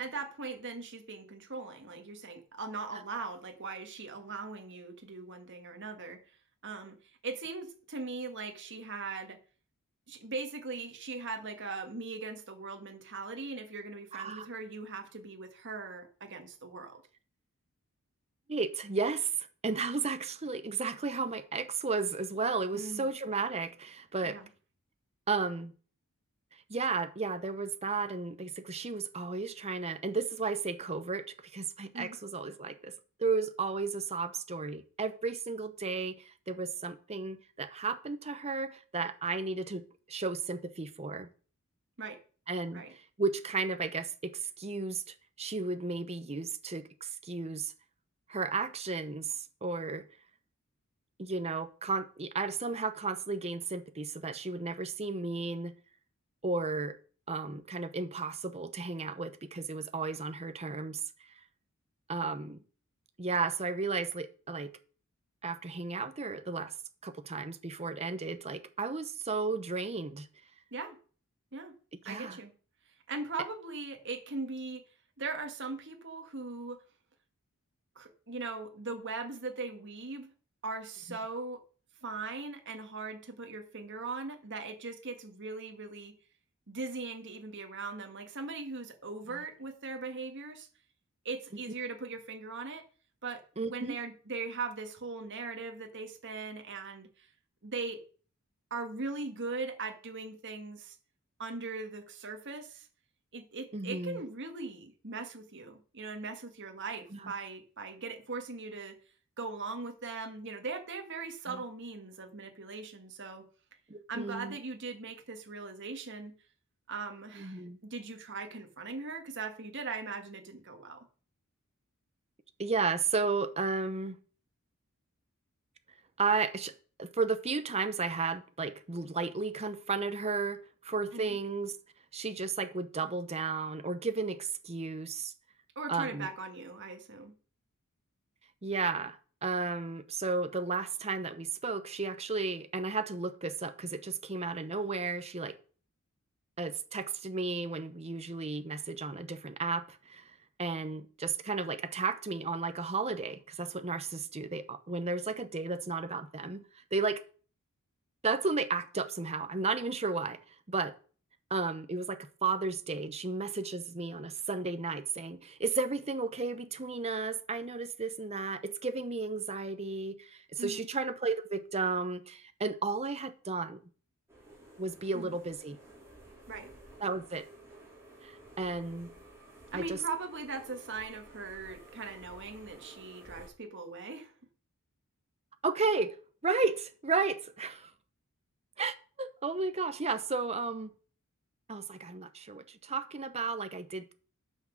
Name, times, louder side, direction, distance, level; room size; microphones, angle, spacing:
voice 1, 0.0-6.2 6.6-6.9 7.2-9.4 10.1-17.0 22.7-23.1 24.2-24.5 31.9-32.2 42.0-42.2 42.7-42.9 70.7-71.0 71.5-71.8 72.0-72.5 73.1-74.8 75.2-76.8 78.0-80.3 80.6-81.6 82.0-86.2 86.7-90.7 91.3-92.9 93.2-97.3 97.6-98.0 98.7-101.0 101.4-102.9 103.3-109.0 109.4-113.5 114.1-116.4 116.9-121.1 131.1-131.4 135.8-137.4 170.6-170.9 175.1-175.3 176.5-176.7 179.7-184.3, right 3 dB, 55° right, 1.8 m, -40 dB
voice 2, 14.1-14.5 18.5-19.3 19.6-24.4 25.3-25.7 26.7-41.3 42.5-47.7 48.3-50.1 51.2-55.7 56.4-57.0 57.3-61.0 62.1-62.6 63.2-64.7 65.4-66.7 67.0-70.3 72.1-72.4 81.1-81.2 93.6-94.0 103.7-104.2 107.1-107.3 111.5-111.6 113.9-114.6 117.3-117.8 122.6-124.2 126.2-126.7 127.0-131.8 132.1-135.3 135.9-136.3 138.6-145.6 146.6-150.3 150.6-156.6 156.9-157.2 158.2-160.4 160.7-161.0 161.5-173.8 174.8-175.8 177.0-177.5 178.2-179.1 179.7-180.0 185.6-186.2 186.4-187.9 188.8-190.9 191.7-194.1, right 4 dB, 30° right, 0.8 m, -33 dB
sound 1, 174.3-183.5, right 1 dB, 10° right, 3.6 m, -54 dB
9.0 x 6.1 x 6.4 m
head